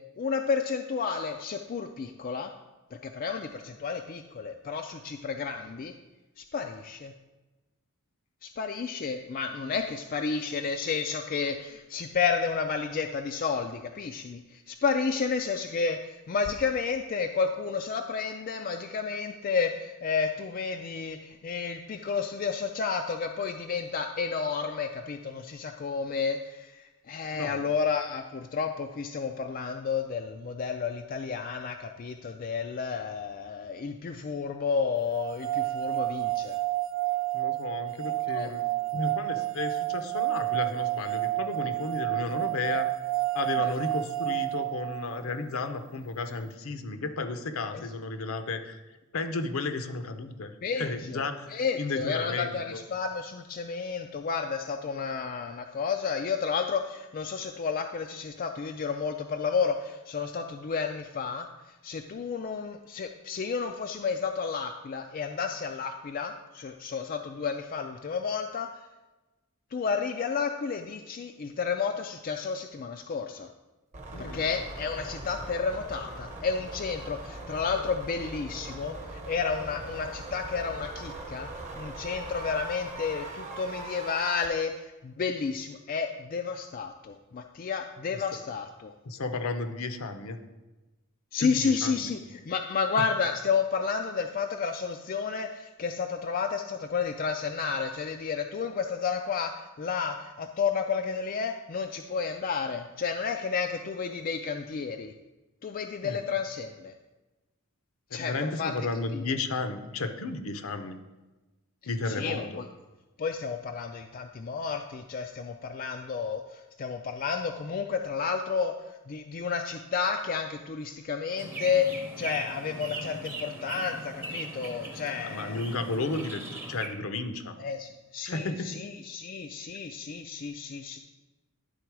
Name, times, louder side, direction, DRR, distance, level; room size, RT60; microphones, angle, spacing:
voice 1, 0.2-2.5 3.0-5.9 6.4-7.1 8.4-36.6 38.3-38.5 43.6-43.7 47.7-47.8 50.6-61.5 61.8-68.7 69.7-73.5 74.2-88.9 91.3-105.1 105.6-106.9 108.1-108.3 108.6-108.7 109.1-109.2 112.1-112.7 113.2-125.6 127.6-131.0, left 5 dB, 40° left, 5 dB, 0.3 m, -31 dB
voice 2, 27.3-27.6 37.3-38.7 38.9-42.9 43.3-48.8 49.1-52.8 74.1-74.4 89.0-90.4 91.4-92.1 106.0-106.2 108.1-111.0 111.8-112.6 125.2-127.6 128.3-128.8, left 3 dB, 65° left, 8 dB, 0.7 m, -33 dB
sound 1, 35.1-45.2, right 17 dB, 60° right, 0.6 m, -30 dB
sound 2, 73.9-84.5, right 2 dB, 35° right, 1.0 m, -41 dB
sound 3, 121.4-126.9, right 2 dB, 10° right, 0.7 m, -39 dB
10.5 x 3.8 x 4.7 m, 1.1 s
head